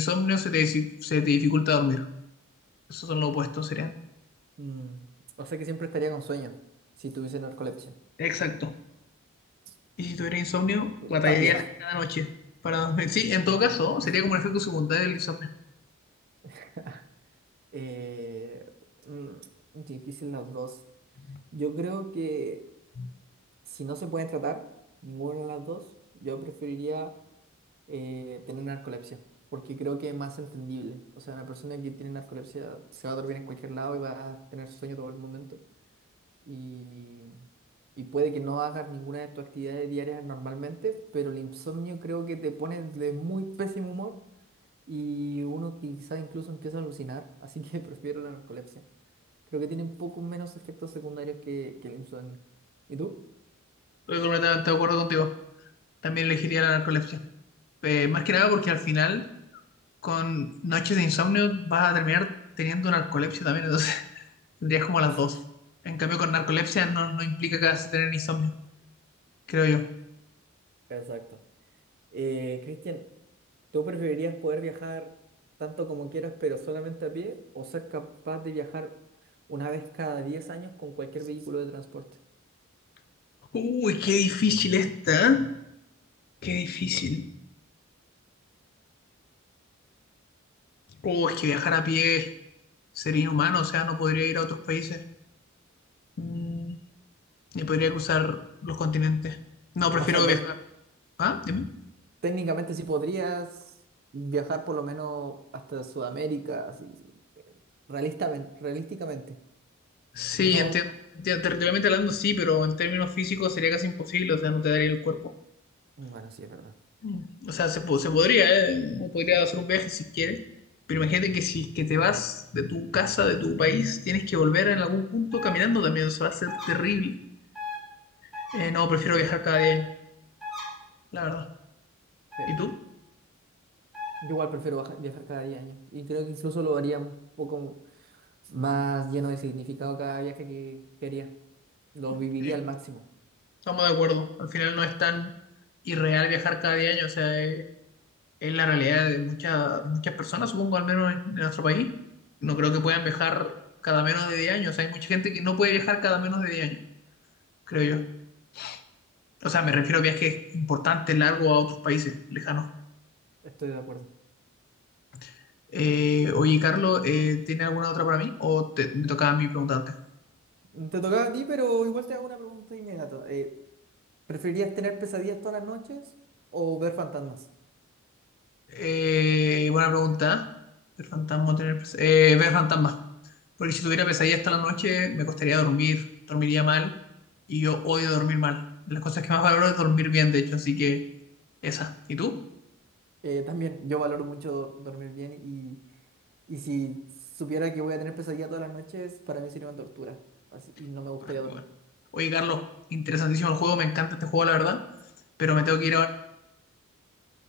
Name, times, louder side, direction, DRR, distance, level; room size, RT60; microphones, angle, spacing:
voice 1, 0.0-2.1 2.9-3.9 8.2-8.7 10.0-12.3 12.6-15.5 21.3-21.4 23.0-23.1 54.1-55.3 56.0-57.2 57.8-59.3 60.0-62.3 62.6-64.0 64.6-65.4 65.8-68.5 69.5-69.9 83.5-85.5 86.4-87.2 91.0-92.3 93.0-95.0 96.2-96.8 97.5-99.4 99.8-100.5 101.2-101.7 110.1-110.9 111.2-115.3 117.0-120.4 120.9-127.1 128.5-129.9 131.1-131.5 132.5-132.8 142.4-142.6 143.7-145.3 145.9-147.6 148.4-151.9 152.4-153.5 153.8-156.8 157.7-158.0 158.6-158.8 159.4-162.6 165.2-165.3 165.7-170.0 178.7-180.5 181.0-183.0 183.6-186.9 187.5-188.6 188.9-191.0 191.6-192.4 201.2-201.3 202.1-202.6 202.9-204.8 205.4-206.1, left 6 dB, 45° left, 10 dB, 0.3 m, -25 dB
voice 2, 4.6-5.1 5.4-6.5 7.0-7.9 11.0-11.7 14.0-14.1 16.4-17.0 17.7-18.6 19.0-19.4 19.7-20.8 21.5-22.6 23.7-24.6 25.0-25.8 26.2-27.1 27.9-29.2 29.5-35.6 36.5-37.4 38.0-44.2 44.9-48.6 49.5-50.5 50.8-52.4 52.9-53.1 70.9-71.4 72.1-73.0 73.7-75.2 75.6-78.9 79.5-82.0 100.0-100.4 102.2-103.5 104.1-105.4 105.7-107.0 107.9-109.4 110.4-110.8 116.0-116.7 132.4-132.5 134.2-137.7 138.5-141.3 141.9-143.0 163.6-164.1 170.7-173.5 174.3-176.0 176.5-177.4 193.2-195.8 196.5-197.0 197.4-200.2 200.5-201.6, right 4 dB, 45° right, 9 dB, 0.4 m, -33 dB
sound 1, 125.3-125.5 126.5-126.7 127.5-127.8 128.3-128.6 129.5-129.7 130.4-130.6 132.3-132.5 133.9-134.2, left 4 dB, ahead, 2.1 m, -34 dB
8.1 x 5.6 x 2.7 m, 0.84 s
head